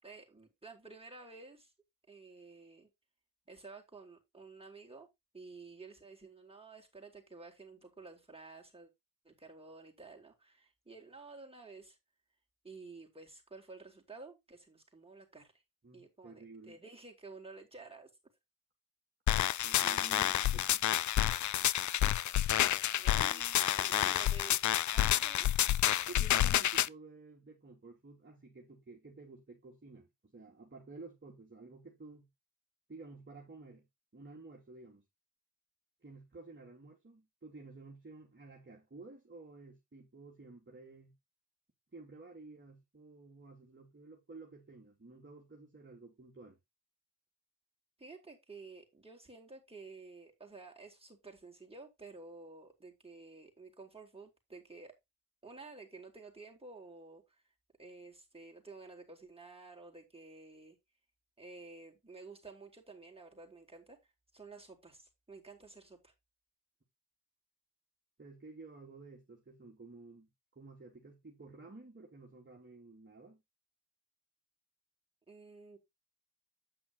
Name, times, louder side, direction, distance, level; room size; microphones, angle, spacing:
voice 1, 0.0-1.7 2.1-2.9 3.5-5.1 5.3-8.9 9.2-12.0 12.6-15.5 15.9-18.1 23.0-24.6 24.9-25.5 48.0-55.0 55.4-57.4 57.8-60.8 61.4-66.1 75.3-75.8, right 3 dB, 15° right, 4.6 m, -52 dB
voice 2, 15.8-16.8 19.6-20.8 23.1-23.4 23.8-24.3 26.1-32.3 32.9-33.9 34.1-35.0 36.0-41.2 41.9-46.6 68.2-70.3 70.5-73.4, right 3 dB, 30° right, 2.9 m, -52 dB
sound 1, 19.3-26.9, left 12 dB, 50° left, 0.5 m, -29 dB
9.6 x 5.9 x 4.0 m
cardioid pair, 60°, 38 cm